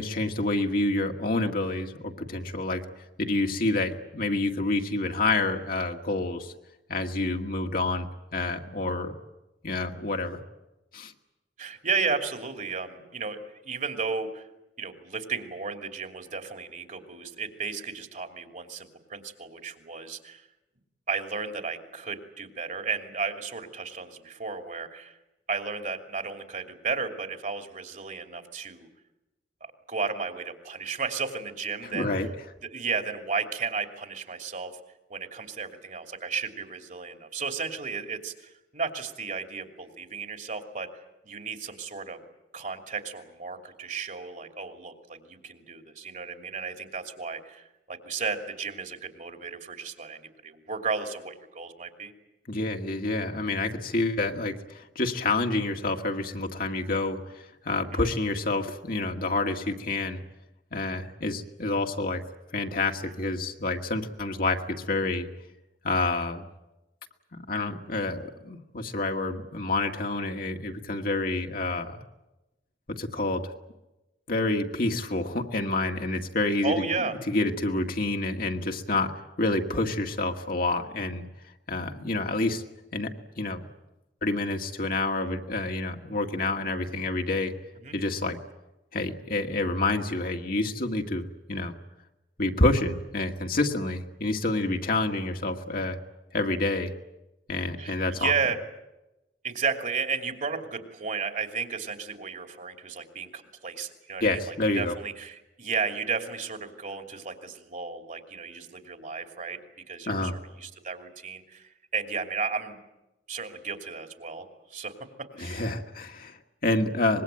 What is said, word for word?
change the way you view your own abilities or potential? Like, did you see that maybe you could reach even higher uh, goals as you moved on, uh, or yeah, whatever? Yeah, yeah, absolutely. Um, you know, even though, you know, lifting more in the gym was definitely an ego boost, it basically just taught me one simple principle, which was I learned that I could do better. And I sort of touched on this before, where I learned that not only could I do better, but if I was resilient enough to uh, go out of my way to punish myself in the gym, then Right. th- yeah, then why can't I punish myself when it comes to everything else? Like I should be resilient enough. So essentially, it- it's not just the idea of believing in yourself, but you need some sort of context or marker to show, like, oh, look, like you can do this. You know what I mean? And I think that's why, like we said, the gym is a good motivator for just about anybody, regardless of what your goals might be. Yeah, yeah, yeah. I mean, I could see that, like, just challenging yourself every single time you go, uh, pushing yourself, you know, the hardest you can, uh, is is also like fantastic because like sometimes life gets very, uh, I don't, uh, what's the right word, monotone. It, it becomes very, uh, what's it called? Very peaceful in mind, and it's very easy Oh to yeah, to get into routine and, and just not really push yourself a lot. And uh, you know, at least in you know, thirty minutes to an hour of it, uh, you know, working out and everything every day, it hmm just like, hey, it, it reminds you, hey, you still need to, you know, be pushing uh, consistently. You still need to be challenging yourself uh, every day, and and that's awesome. yeah. Exactly, a- and you brought up a good point. I, I think essentially what you're referring to is like being complacent. You know what I mean? Yes, Like there you you go. definitely, yeah, you definitely sort of go into like this lull, like you know, you just live your life, right? Because you're Uh-huh. sort of used to that routine. And yeah, I mean, I, I'm certainly guilty of that as well. So Yeah. And, uh,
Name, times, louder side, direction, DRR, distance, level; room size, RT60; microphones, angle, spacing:
voice 1, 0.0-2.8 3.2-6.5 6.9-9.1 9.6-10.4 10.9-11.1 31.9-32.3 52.5-60.2 60.7-62.2 62.5-65.3 65.8-66.4 67.5-72.0 72.9-73.5 74.3-76.7 77.3-79.1 79.4-81.3 81.7-82.6 82.9-83.6 84.2-87.5 87.9-88.4 88.9-91.7 92.4-96.0 96.3-96.9 97.5-98.3 104.2-104.9 110.1-110.3 115.4-117.2, left 2 dB, 55° left, 3 dB, 2.0 m, -28 dB
voice 2, 11.6-14.5 14.8-20.5 21.1-25.2 25.5-28.9 29.9-32.1 32.6-34.7 35.1-40.9 41.2-42.2 42.5-52.1 57.9-58.1 76.6-77.2 87.8-87.9 97.8-98.6 99.4-109.6 109.9-110.3 110.6-112.8 113.3-114.9 115.2-115.7, right 5 dB, 45° right, 6 dB, 2.8 m, -33 dB
25.0 x 21.0 x 9.0 m, 0.98 s
head